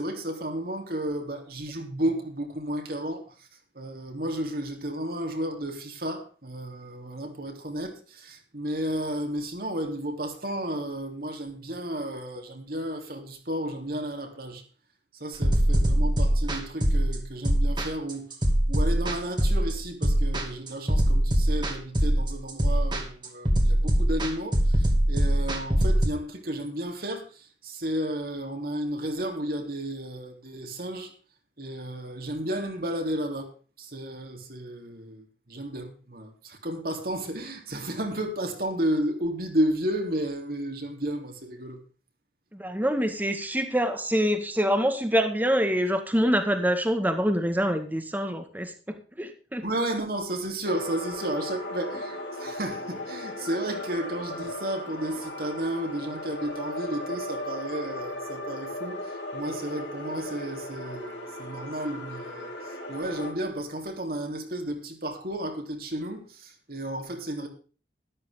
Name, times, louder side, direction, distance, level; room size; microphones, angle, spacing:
voice 1, 0.0-3.5 3.8-14.6 15.1-18.3 18.7-31.1 31.6-33.5 33.8-41.8 49.6-67.5, right 1 dB, 55° right, 3.4 m, -32 dB
sound 1, 15.4-26.1, right 1 dB, 25° right, 2.4 m, -23 dB
voice 2, 42.5-49.6, equal, 10° right, 1.9 m, -25 dB
sound 2, 50.6-63.3, left 1 dB, 85° left, 4.4 m, -37 dB
13.5 x 13.0 x 3.5 m
head